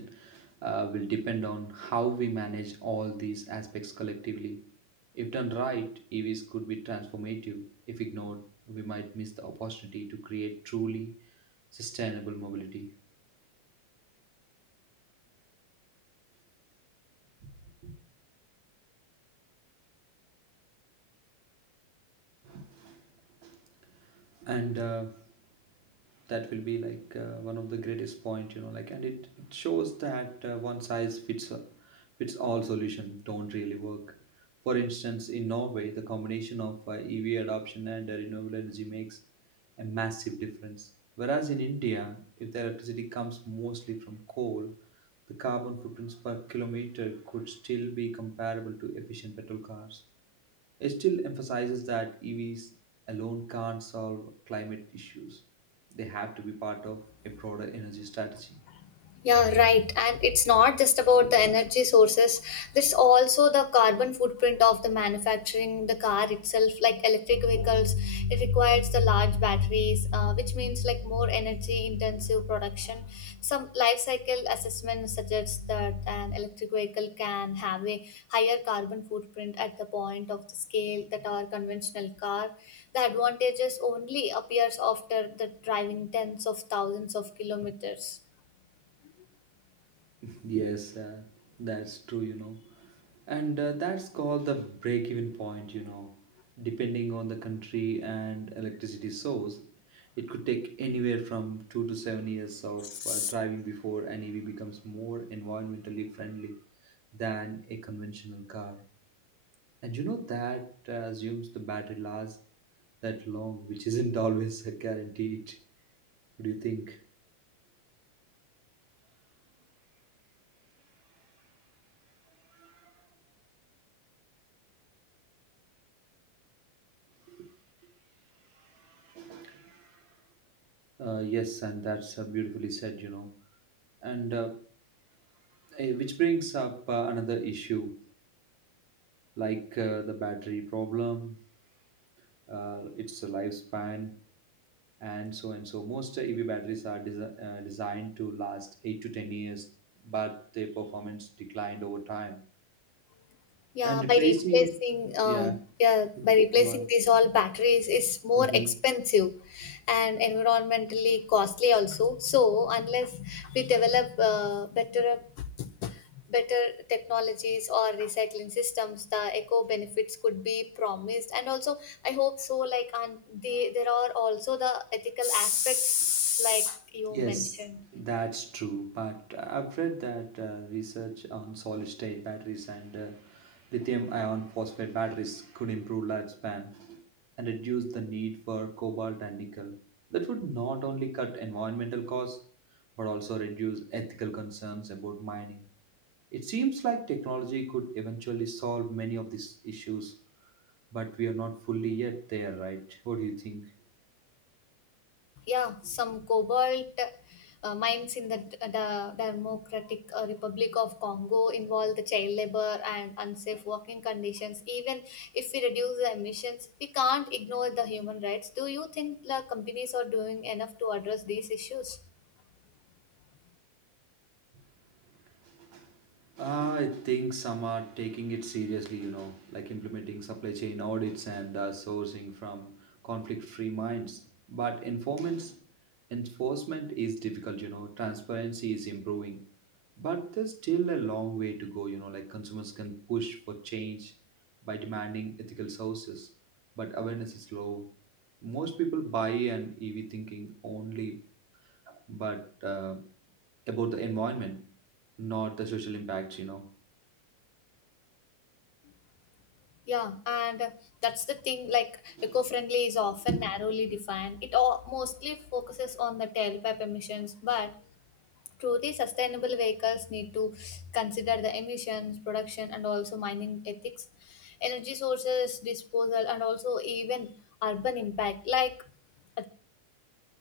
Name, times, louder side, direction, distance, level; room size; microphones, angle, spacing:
voice 1, 0.0-4.7 5.1-11.1 11.7-12.9 17.4-17.5 17.8-17.9 22.4-23.0 23.4-23.6 24.4-25.2 26.3-34.2 34.7-39.2 39.8-40.9 41.2-44.8 45.3-50.0 50.8-52.7 53.1-55.4 55.9-58.5 90.2-91.3 91.6-93.0 93.3-96.2 96.6-99.7 99.9-106.5 106.8-108.8 109.8-112.4 113.0-115.6 116.4-117.0 122.6-122.8 127.3-127.5 128.6-130.0 131.0-133.4 134.0-134.6 135.7-138.0 139.4-141.4 142.5-144.1 145.0-149.7 150.0-152.4 153.8-154.7 155.3-155.6 156.2-156.3 156.6-156.8 158.4-158.7 177.1-177.6 177.9-187.0 187.4-189.8 190.1-192.4 193.0-195.6 196.3-200.1 200.9-203.7 225.4-225.9 226.4-234.2 234.5-235.6 236.1-239.5 240.0-244.1 244.6-246.3 246.8-247.9 248.4-251.2 251.9-253.0 253.7-254.6 255.2-256.7 262.2-262.3 263.3-263.5, right 6 dB, 60° right, 3.7 m, -34 dB
voice 2, 59.2-88.2 103.0-103.3 153.7-155.5 155.8-165.2 165.6-166.0 166.3-177.8 205.5-216.6 216.9-222.0 259.9-260.7 261.0-267.7 268.6-273.9 274.3-277.3 277.6-278.7 279.4-279.5, left 7 dB, 65° left, 1.7 m, -28 dB
sound 1, 67.3-73.6 74.2-76.4, left 6 dB, 5° right, 4.2 m, -31 dB
12.0 x 12.0 x 9.3 m
omnidirectional pair, 3.6 m